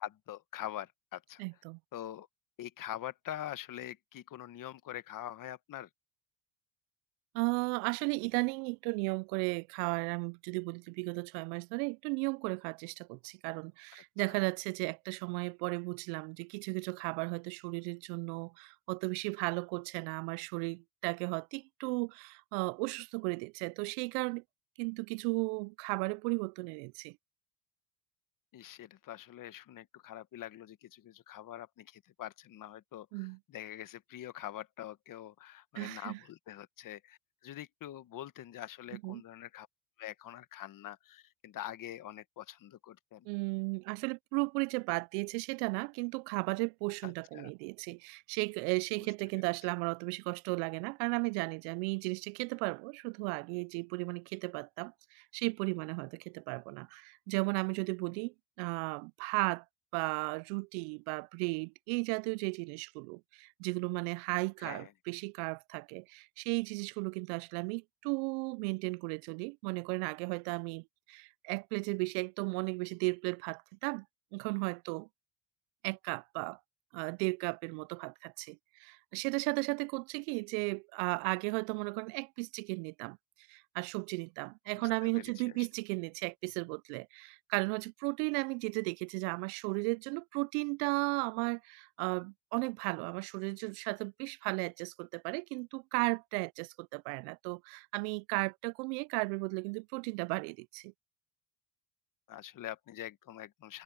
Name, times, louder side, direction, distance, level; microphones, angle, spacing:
voice 1, 0.0-1.4 1.9-2.3 2.6-5.9 14.3-14.4 28.5-39.7 40.0-43.3 47.0-47.5 64.6-64.9 85.0-85.7 102.3-103.8, left 12 dB, 45° left, 1.3 m, -44 dB
voice 2, 1.4-1.8 7.3-24.4 24.8-27.2 33.1-33.4 35.8-36.2 39.0-39.2 43.3-59.6 59.9-74.0 74.3-75.1 75.8-76.6 76.9-83.2 83.5-100.9, right 32 dB, 75° right, 0.5 m, -35 dB
supercardioid pair, 90°, 46 cm